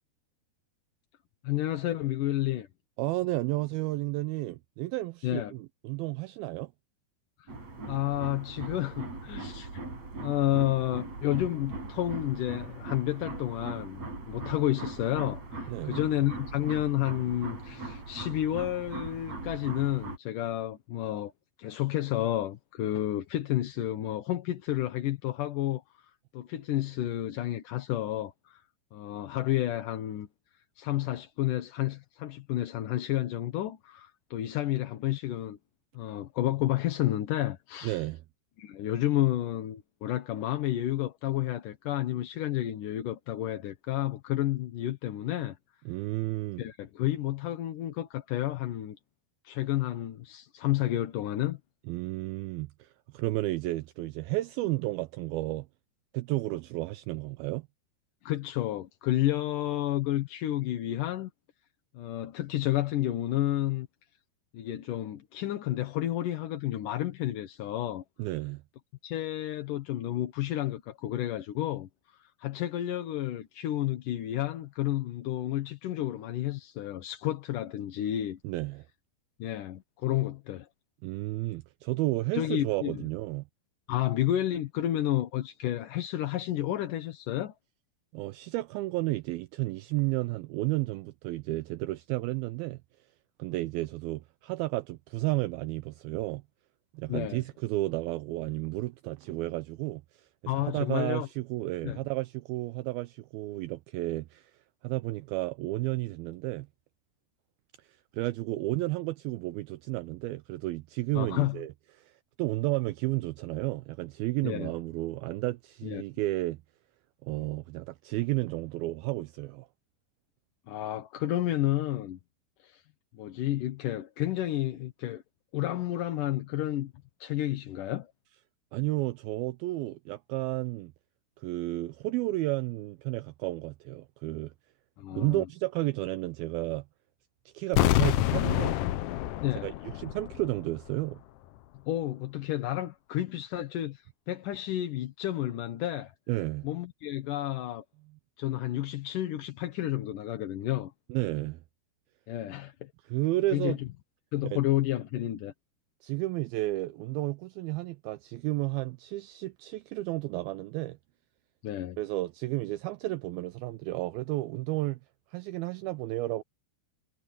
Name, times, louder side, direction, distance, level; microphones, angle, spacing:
voice 1, 1.4-2.7 5.2-5.5 7.4-7.5 7.9-9.8 10.2-21.3 21.6-25.8 26.3-28.6 28.9-30.3 30.8-35.6 35.9-38.1 38.6-45.6 46.6-49.0 49.4-51.6 58.2-61.3 61.9-63.9 64.5-68.0 69.0-71.9 72.2-78.4 79.4-80.7 82.3-83.0 83.9-87.5 97.1-97.4 100.5-101.3 101.8-102.0 111.1-111.6 114.4-114.7 115.8-116.0 120.7-122.2 122.6-122.8 123.1-125.2 125.5-126.9 127.2-128.1 135.0-135.5 139.4-139.7 141.9-146.1 146.6-147.8 148.4-150.9 152.3-152.9 153.5-153.9 154.3-155.5 161.6-162.0, left 13 dB, 65° left, 2.5 m, -31 dB
voice 2, 3.0-6.7 15.7-16.1 37.8-38.2 45.9-46.6 51.9-55.7 56.1-57.7 68.2-68.6 78.4-78.8 81.0-83.4 88.1-92.8 93.4-96.4 96.9-100.3 100.6-104.5 104.8-106.7 108.1-111.7 112.0-112.1 112.4-116.6 117.2-119.7 128.7-130.9 131.4-134.5 135.1-136.8 137.5-138.8 139.6-141.2 146.3-146.7 151.1-151.6 153.1-153.8 154.4-154.6 156.0-161.0 162.0-165.0 165.3-166.4, right 19 dB, 80° right, 2.3 m, -32 dB
sound 1, 7.5-20.2, right 2 dB, 40° right, 7.6 m, -40 dB
sound 2, 137.7-140.6 140.9-141.0, left 15 dB, 90° left, 1.8 m, -27 dB
omnidirectional pair, 4.7 m